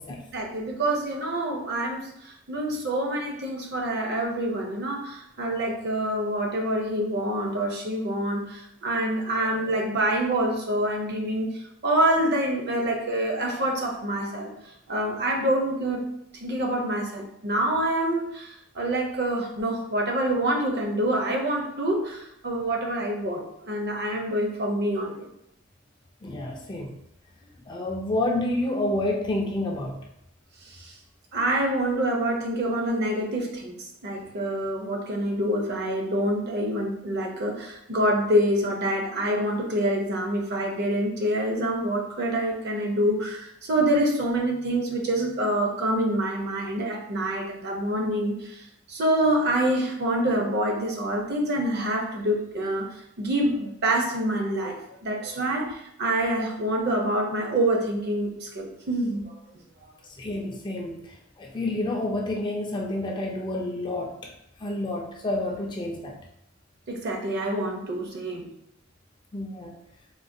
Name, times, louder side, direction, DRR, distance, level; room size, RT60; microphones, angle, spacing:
voice 1, 0.3-14.5 14.9-16.1 16.3-25.3 30.6-30.9 31.3-33.8 34.0-52.9 53.2-59.4 66.9-68.5, right 1 dB, 55° right, 1 dB, 0.6 m, -26 dB
voice 2, 26.2-27.0 27.7-30.0 60.0-64.3 64.6-66.2 69.3-69.8, left 1 dB, 20° left, 1 dB, 0.3 m, -29 dB
3.8 x 2.2 x 2.5 m, 0.77 s
head